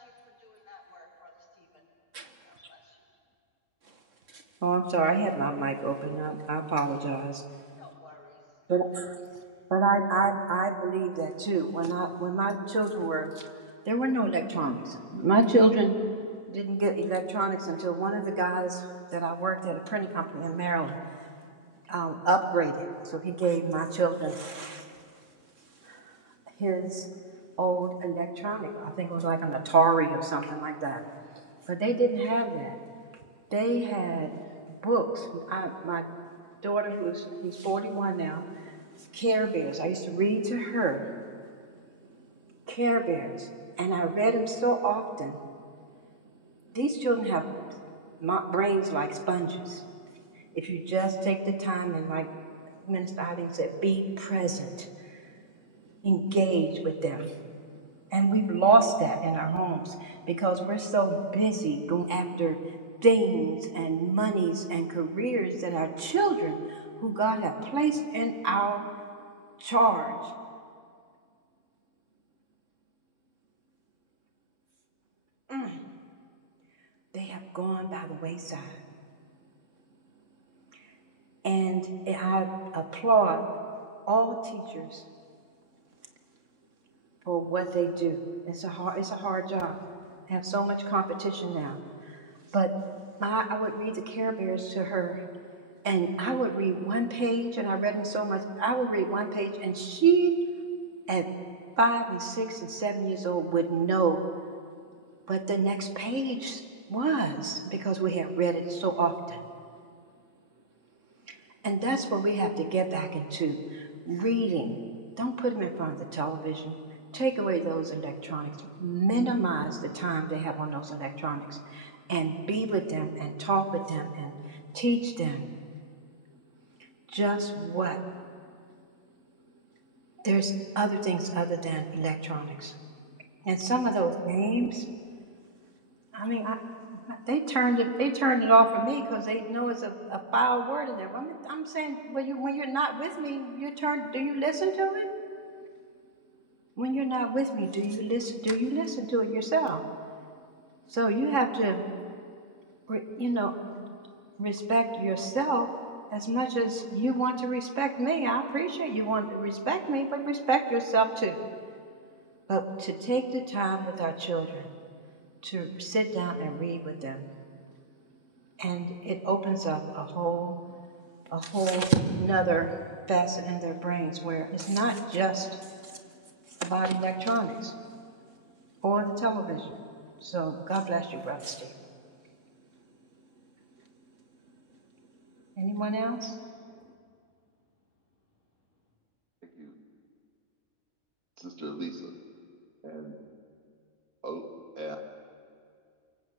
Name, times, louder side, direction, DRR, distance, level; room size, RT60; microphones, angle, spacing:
voice 1, 0.0-1.8 2.4-3.0 7.8-8.4, left 2 dB, 85° left, -3 dB, 5.5 m, -53 dB
voice 2, 4.3-7.4 8.7-9.1 9.7-13.4 13.9-16.0 16.5-18.8 19.1-21.0 21.9-24.9 25.8-26.0 26.6-27.1 27.6-31.0 31.7-32.7 33.5-34.3 34.7-36.1 36.6-41.1 42.7-43.5 43.8-45.4 46.7-47.5 48.2-49.9 50.4-52.3 52.8-55.4 56.0-57.3 58.1-62.6 63.0-68.8 69.6-70.2 75.5-75.8 77.1-78.8 81.4-83.4 84.1-85.0 87.3-89.8 90.3-91.8 92.1-92.2 92.5-92.7 93.2-95.2 95.8-100.4 101.1-101.3 101.8-104.2 105.3-106.6 106.9-109.4 111.3-111.4 111.6-114.8 115.2-116.8 117.1-125.5 127.1-128.0 130.2-132.7 133.4-134.9 136.1-136.6 136.9-145.1 146.8-149.8 150.9-151.8 152.9-153.9 154.4-155.7 156.1-161.4 162.5-164.7 165.4-167.3 168.6-170.5 171.3-172.7 173.1-175.5 176.6-177.7 178.8-179.7 180.2-181.7 185.6-186.4, right 3 dB, 60° right, 6 dB, 2.0 m, -28 dB
voice 3, 191.4-192.1 192.8-193.2 194.2-194.4 194.8-195.0, right 2 dB, 85° right, 3 dB, 2.8 m, -38 dB
27.5 x 24.0 x 7.8 m, 2.2 s
omnidirectional pair, 1.5 m